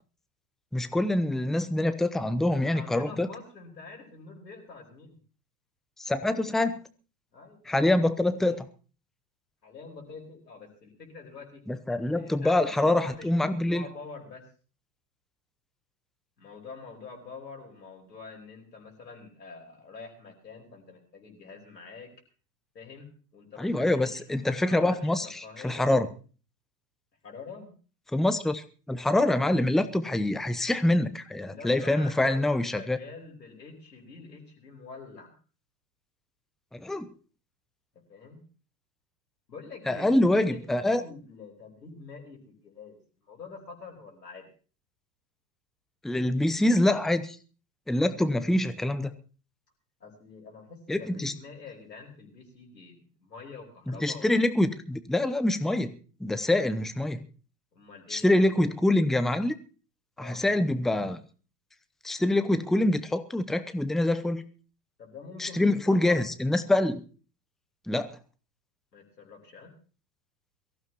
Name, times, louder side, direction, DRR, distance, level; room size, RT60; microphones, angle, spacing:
voice 1, 0.7-3.3 6.1-6.9 7.7-8.7 11.7-13.9 23.6-26.1 28.1-33.0 36.7-37.1 39.9-41.0 46.0-47.4 47.9-49.1 50.9-51.3 53.9-57.2 58.1-59.6 60.2-61.2 62.0-64.4 65.4-67.0 67.9-68.1, left 1 dB, ahead, 11 dB, 0.8 m, -25 dB
voice 2, 2.5-5.1 7.3-7.6 9.6-11.6 12.0-14.4 16.4-22.1 22.7-24.2 24.6-25.9 27.2-27.7 31.4-35.3 37.9-38.4 39.5-43.0 43.2-44.5 48.2-48.3 50.0-54.3 57.7-58.3 60.2-60.4 65.0-66.2 68.9-69.7, left 4 dB, 80° left, 0 dB, 5.0 m, -46 dB
23.0 x 15.0 x 3.0 m, 0.37 s
hypercardioid pair, 90°, 48 cm